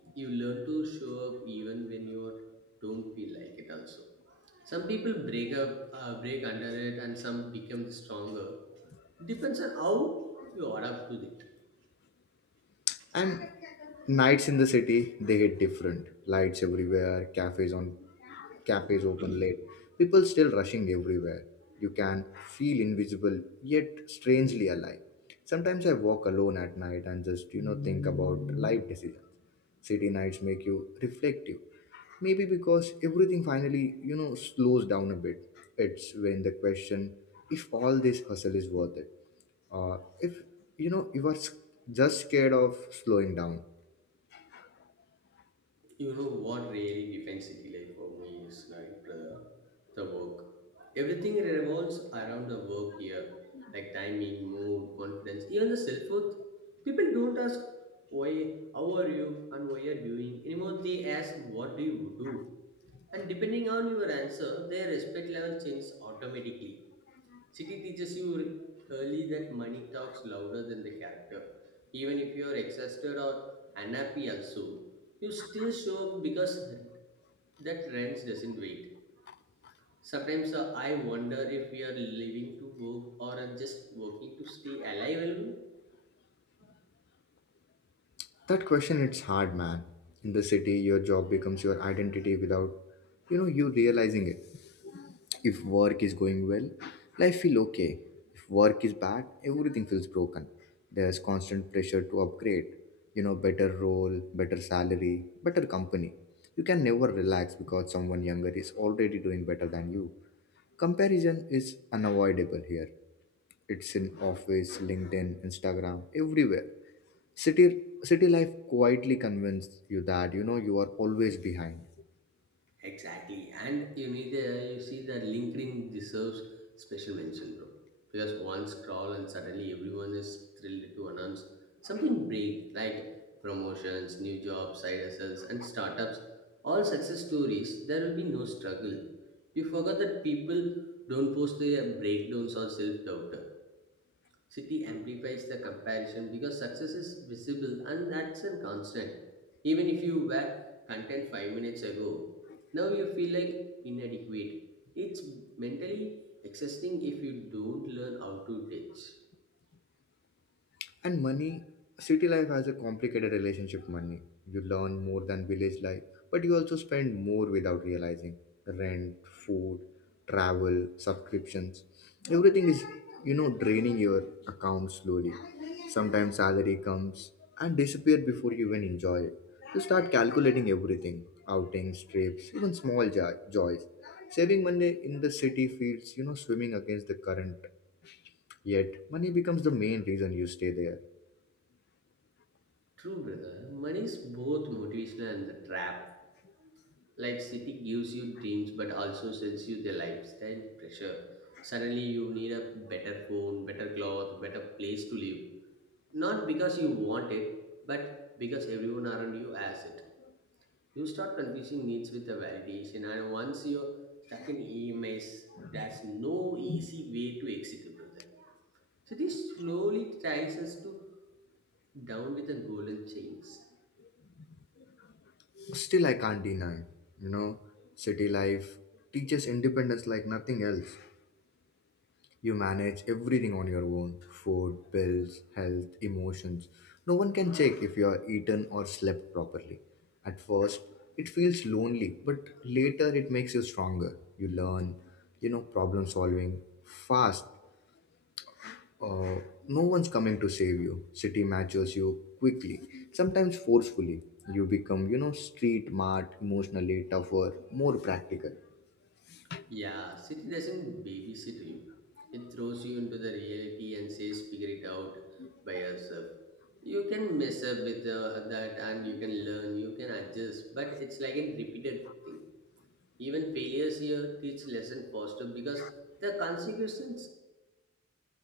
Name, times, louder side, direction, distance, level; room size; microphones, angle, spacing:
voice 1, 0.2-2.4 2.8-8.6 9.2-10.2 10.4-11.3 19.2-19.4 46.0-49.5 49.9-50.4 50.8-53.3 53.7-56.3 56.9-57.6 58.1-62.4 63.1-66.8 67.5-68.5 68.9-71.5 71.9-73.4 73.8-74.8 75.2-76.9 77.6-78.9 80.0-85.6 122.8-126.4 126.9-127.7 128.1-131.4 131.8-133.1 133.4-136.2 136.6-139.0 139.6-140.8 141.1-143.5 144.5-149.2 149.6-150.5 150.9-152.3 152.7-153.6 153.8-154.5 155.0-156.1 156.4-159.1 193.0-196.0 197.2-201.2 201.6-205.4 206.1-207.5 207.8-208.1 208.4-209.9 211.0-213.9 214.3-215.4 215.7-218.5 219.1-221.0 221.9-223.6 259.7-261.8 262.3-265.2 265.6-266.3 266.8-272.4 273.2-275.8 276.2-277.3, right 1 dB, 60° right, 3.6 m, -35 dB
voice 2, 12.9-17.9 18.2-19.6 20.0-21.4 21.8-25.0 25.5-29.1 29.8-31.6 31.9-35.4 35.8-37.1 37.5-39.1 39.7-40.4 40.8-41.5 41.9-43.6 44.3-44.7 53.5-53.6 67.3-67.4 84.8-84.9 88.5-89.9 90.2-92.7 93.3-94.4 94.8-98.0 98.5-100.5 100.9-102.7 103.2-106.1 106.6-110.1 110.8-112.9 113.7-116.7 117.4-121.8 160.8-161.6 162.0-164.2 164.5-166.0 166.3-168.4 168.7-169.8 170.3-171.7 172.2-177.3 177.6-179.3 179.6-187.6 188.0-188.2 188.7-191.0 201.6-201.7 214.4-214.5 215.6-215.8 216.7-216.9 225.6-226.9 227.2-227.6 228.0-228.7 229.1-231.1 232.4-236.6 237.1-239.8 240.2-240.8 241.2-244.9 245.4-246.6 246.9-247.4 248.6-254.2 254.5-258.6 259.5-259.6 262.2-262.3 265.4-265.5 269.1-269.2 275.8-275.9, left 4 dB, 55° left, 0.5 m, -29 dB
20.0 x 14.0 x 5.1 m
head